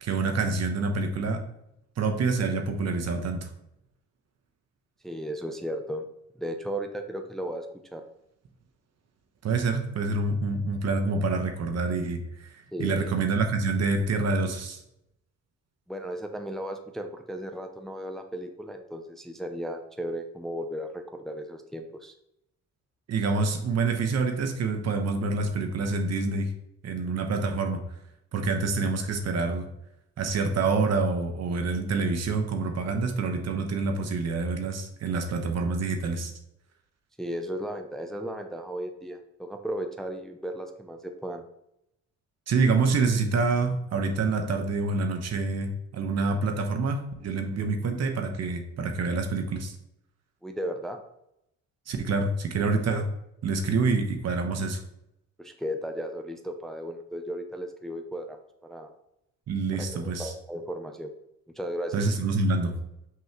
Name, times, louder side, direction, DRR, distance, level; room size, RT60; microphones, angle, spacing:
voice 1, 0.0-1.4 2.0-3.5 9.4-14.8 23.1-26.5 26.8-27.8 28.3-29.7 30.2-36.3 42.5-49.7 51.9-53.1 53.4-54.8 59.5-60.3 61.9-62.8, right 3 dB, 60° right, 5 dB, 1.1 m, -27 dB
voice 2, 5.0-6.1 6.4-7.7 7.9-8.0 12.7-13.1 15.9-22.1 37.2-41.4 50.4-51.0 55.4-58.9 59.7-61.1 61.6-62.0, equal, ahead, 5 dB, 0.5 m, -35 dB
5.8 x 5.5 x 3.0 m, 0.82 s
cardioid pair, 90°, 30 cm